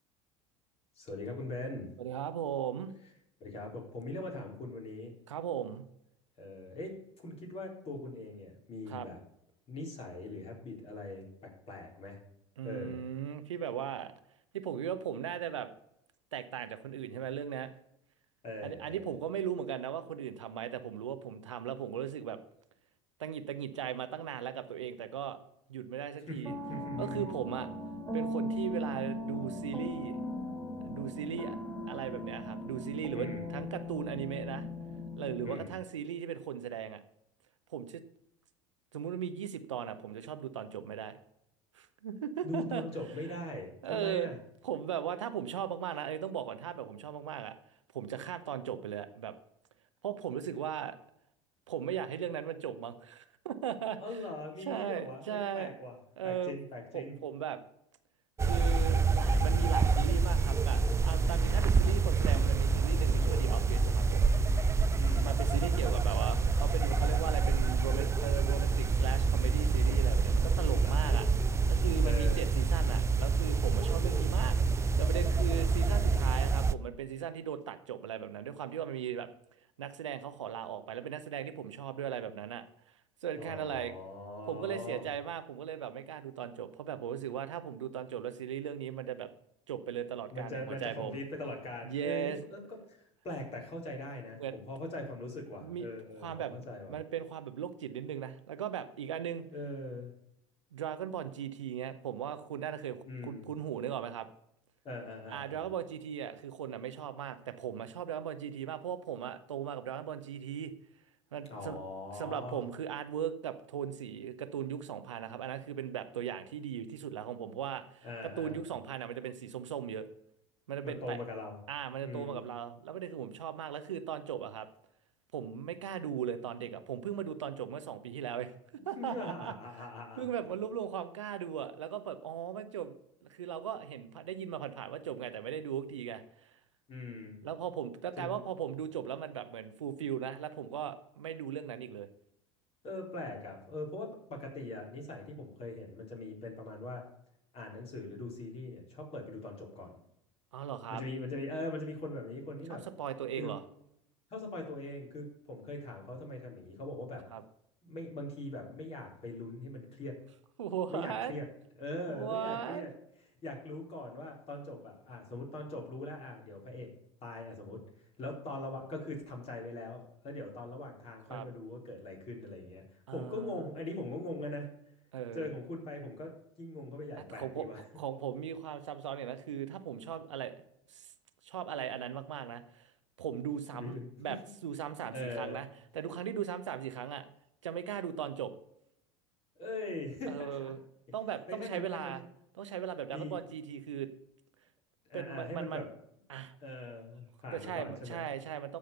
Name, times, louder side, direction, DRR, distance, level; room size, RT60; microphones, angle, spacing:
voice 1, 1.0-1.9 3.4-5.1 6.4-9.2 9.7-12.2 12.6-13.0 18.4-19.1 26.3-26.4 26.7-27.3 33.1-33.5 35.4-35.7 42.4-44.4 54.0-55.9 56.2-57.2 64.9-65.4 70.8-71.2 72.0-72.5 83.4-85.0 90.3-92.6 92.9-96.9 99.5-100.1 103.1-103.5 104.8-105.6 111.5-112.6 118.0-118.6 120.8-121.6 122.0-122.5 128.9-130.3 136.9-137.4 138.2-138.4 142.8-147.0 147.5-149.9 150.9-152.8 153.4-153.6 154.3-157.2 157.8-160.2 160.9-161.4 161.8-162.9 163.4-166.9 167.2-167.8 168.2-172.8 173.1-174.7 175.3-176.3 176.6-177.8 183.7-184.3 185.1-185.6 189.6-190.7 191.5-192.2 193.1-193.4 195.1-195.8 196.6-198.2, left 1 dB, 40° left, 0 dB, 4.1 m, -41 dB
voice 2, 2.0-2.9 5.3-5.8 8.9-9.1 12.6-14.1 14.5-15.7 16.3-17.7 18.6-22.4 23.2-25.4 25.7-26.5 27.0-27.7 28.1-30.2 30.8-31.6 31.9-34.7 35.2-37.0 37.7-38.0 38.9-41.2 41.7-42.8 43.3-43.6 43.8-44.3 44.6-47.5 47.9-49.3 50.0-51.0 51.7-54.0 54.7-55.8 56.2-56.6 56.9-57.6 58.4-64.3 65.2-71.3 71.7-74.6 75.0-79.3 79.8-82.6 83.2-83.9 84.5-89.3 89.7-91.2 91.9-92.4 94.4-94.6 95.6-95.9 96.2-99.5 100.7-104.3 105.3-110.7 111.3-111.8 112.1-120.1 120.7-121.2 121.7-124.7 125.3-128.5 128.8-129.5 130.2-133.0 133.3-136.5 137.4-142.1 150.5-151.0 153.0-153.6 157.3-157.4 160.6-161.3 162.1-162.9 171.3-171.5 173.1-173.6 175.1-175.5 177.4-177.7 177.9-180.5 180.9-181.1 181.4-182.9 183.2-185.7 185.9-187.3 187.6-188.5 190.3-190.8 191.1-192.2 192.6-194.1 195.1-195.8 196.3-196.6 197.5-198.8, right 9 dB, 80° right, 11 dB, 0.8 m, -38 dB
sound 1, 26.4-35.5, left 1 dB, 5° left, 2.6 m, -38 dB
sound 2, 58.4-76.7, right 4 dB, 20° right, 0.5 m, -27 dB
13.5 x 5.0 x 6.8 m, 0.76 s
figure-of-eight pair, 70°, 16 cm